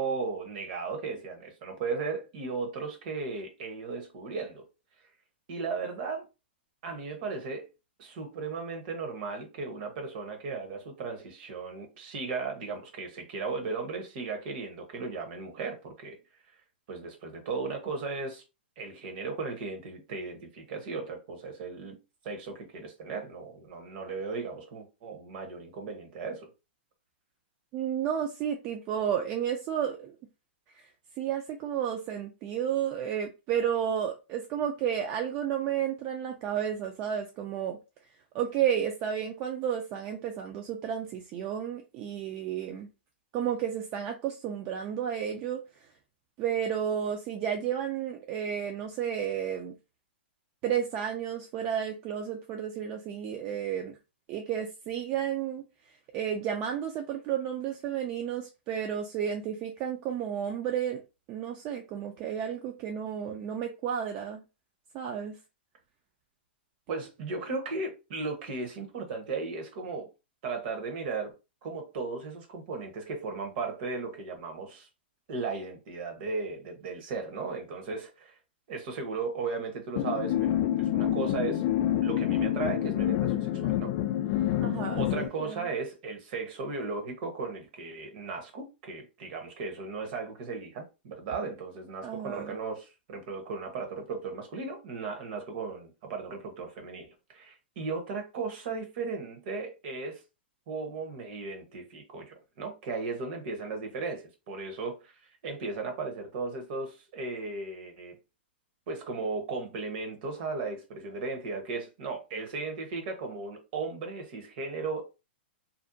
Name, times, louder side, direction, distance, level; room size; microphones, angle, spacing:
voice 1, 0.0-4.6 5.5-6.3 6.8-7.7 8.0-16.2 16.9-18.4 18.8-22.0 22.2-26.5 66.9-70.1 70.4-71.3 71.6-74.9 75.3-78.3 78.7-81.6 82.0-83.9 85.0-100.2 100.7-105.1 105.4-108.2 108.9-115.1, right 4 dB, 50° right, 0.9 m, -36 dB
voice 2, 27.7-30.1 30.8-30.9 31.2-37.8 38.3-42.9 43.3-45.6 46.4-49.7 50.6-54.0 54.3-55.6 56.1-61.0 61.3-64.4 64.9-65.4 84.6-85.6 92.0-92.6, right 9 dB, 35° right, 0.3 m, -32 dB
sound 1, 80.0-85.3, left 12 dB, 45° left, 0.3 m, -27 dB
2.6 x 2.1 x 2.6 m
hypercardioid pair, 130°, 6 cm